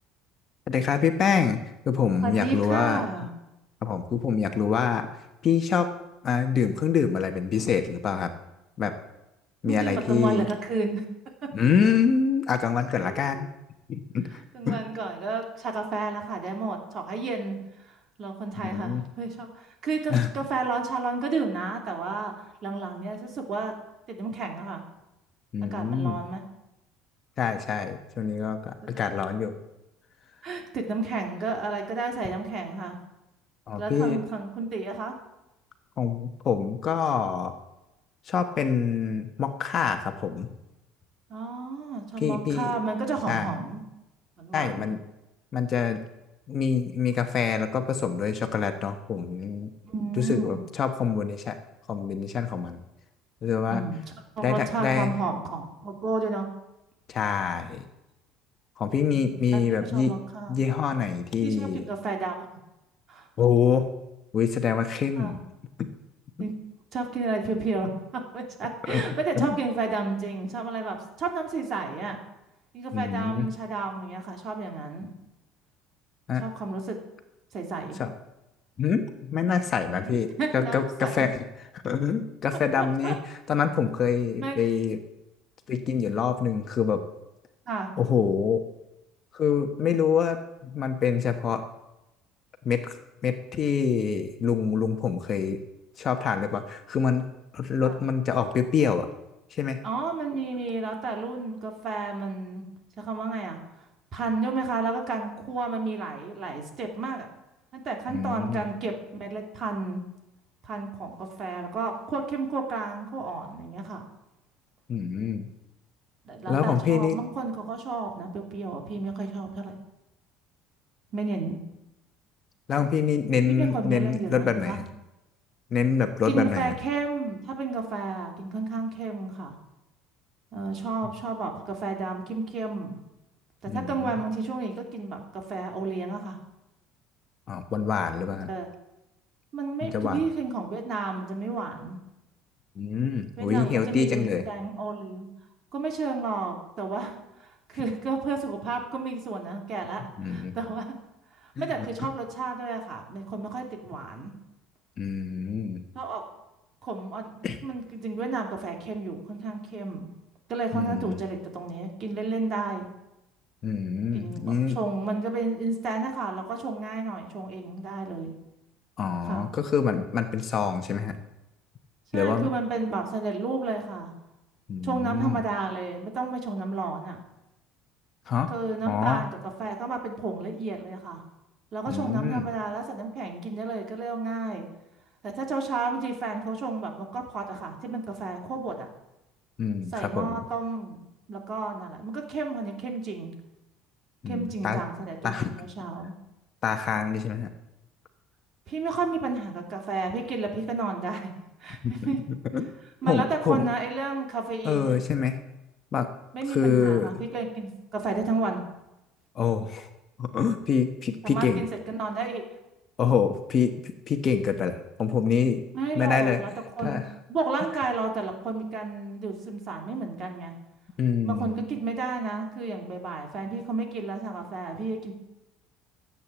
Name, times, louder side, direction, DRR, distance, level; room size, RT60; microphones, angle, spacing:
voice 1, 0.7-1.6 1.8-3.0 3.8-5.1 5.4-5.9 6.2-8.3 8.8-8.9 9.6-10.4 11.5-13.5 13.9-14.8 18.6-19.1 20.1-20.3 25.5-26.2 27.4-29.5 33.7-34.2 36.0-37.5 38.3-40.5 42.2-42.7 43.3-43.5 44.5-45.0 45.5-46.0 46.5-49.7 50.2-51.6 51.9-52.8 53.4-53.8 54.4-55.1 57.1-57.8 58.8-60.1 60.5-61.8 63.4-63.9 64.3-65.4 65.8-65.9 66.4-66.5 68.9-69.0 69.4-69.5 72.9-73.5 76.3-76.4 78.0-78.1 78.8-81.4 81.8-83.2 83.5-85.0 85.7-87.0 88.0-88.6 89.3-91.6 92.6-93.0 93.2-95.6 96.0-99.1 99.5-99.8 108.1-108.6 114.9-115.5 116.5-117.2 122.7-124.8 125.7-126.7 133.7-134.1 137.5-138.5 139.8-140.2 142.8-144.4 150.2-150.5 151.6-151.7 155.0-155.8 157.4-157.6 160.7-161.2 163.6-164.8 169.0-171.2 172.1-172.5 174.7-175.4 178.3-178.5 178.9-179.2 181.9-182.5 189.6-190.4 194.2-194.8 195.2-195.5 196.6-197.5 201.8-202.1 202.5-202.7 203.1-203.7 204.6-205.4 205.9-206.1 206.5-207.1 209.3-209.9 210.2-211.6 213.0-213.7 214.1-215.6 215.9-216.4 216.8-217.0 221.0-221.5, left 7 dB, 35° left, 7 dB, 1.2 m, -26 dB
voice 2, 2.2-3.3 9.6-11.0 13.0-13.5 14.5-23.7 24.1-24.8 25.7-26.4 30.4-33.0 33.8-35.2 41.3-43.8 44.4-44.9 49.8-50.6 53.7-54.0 54.4-56.5 59.1-60.5 61.4-62.5 63.1-63.3 65.2-65.4 66.4-66.5 66.9-72.2 72.7-75.1 76.4-77.0 77.5-78.0 80.0-81.2 82.8-83.1 84.4-84.6 87.7-87.9 97.8-98.0 99.8-102.6 103.0-103.6 104.1-107.3 107.7-110.0 110.6-114.0 116.2-119.8 121.1-121.6 123.5-124.8 126.3-129.5 130.5-133.0 133.6-136.4 138.3-138.7 139.5-142.0 143.4-145.3 145.7-150.9 151.4-154.3 155.9-156.2 156.8-157.3 157.6-160.1 160.5-162.9 164.1-168.3 169.2-169.5 172.1-174.1 174.8-177.2 178.5-179.3 179.6-181.2 181.7-184.7 185.2-188.9 189.9-193.3 194.3-196.1 198.7-201.3 201.6-202.2 203.0-205.0 206.3-208.6 211.2-212.4 215.7-216.5 216.8-217.0 217.3-220.5 221.2-225.1, right 3 dB, 40° right, 3 dB, 2.8 m, -31 dB
14.0 x 8.6 x 7.3 m, 0.92 s
cardioid pair, 145°, 0 cm